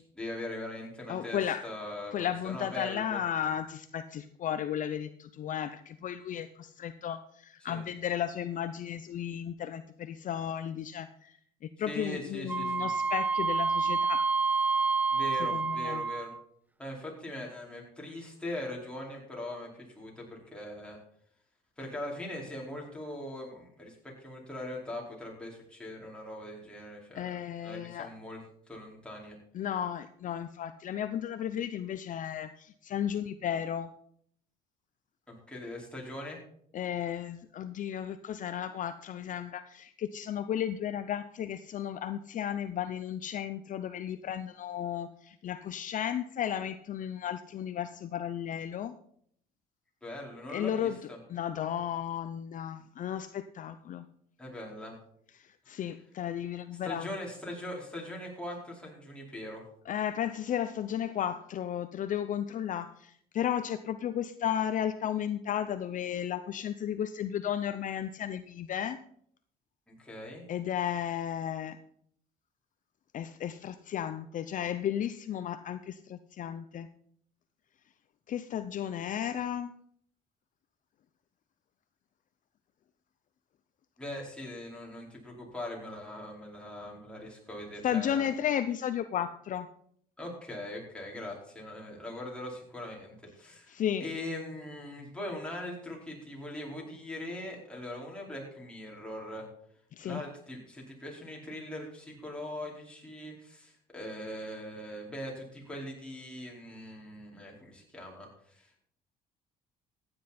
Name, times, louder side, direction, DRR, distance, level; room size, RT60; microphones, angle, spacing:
voice 1, 0.0-2.1 2.4-3.2 7.6-7.8 11.8-12.9 15.1-16.3 16.8-21.0 21.8-28.4 28.7-29.4 35.3-36.4 50.0-51.2 54.4-55.0 56.8-59.6 69.9-70.4 84.0-88.3 90.2-99.5 100.0-108.8, left 1 dB, 5° left, -3 dB, 4.8 m, -41 dB
voice 2, 1.1-1.7 2.1-11.3 11.6-14.3 15.5-16.0 27.1-28.1 29.5-33.9 36.7-48.9 50.5-54.1 55.4-57.1 59.9-69.0 70.5-71.8 73.1-76.9 78.3-79.7 87.8-89.7 93.7-94.1 99.9-100.2, left 9 dB, 50° left, 11 dB, 0.6 m, -34 dB
Wind instrument woodwind instrument, 12.5-16.4, right 4 dB, 10° right, 0.6 m, -28 dB
14.5 x 9.7 x 4.3 m, 0.66 s
cardioid pair, 110°, 17 cm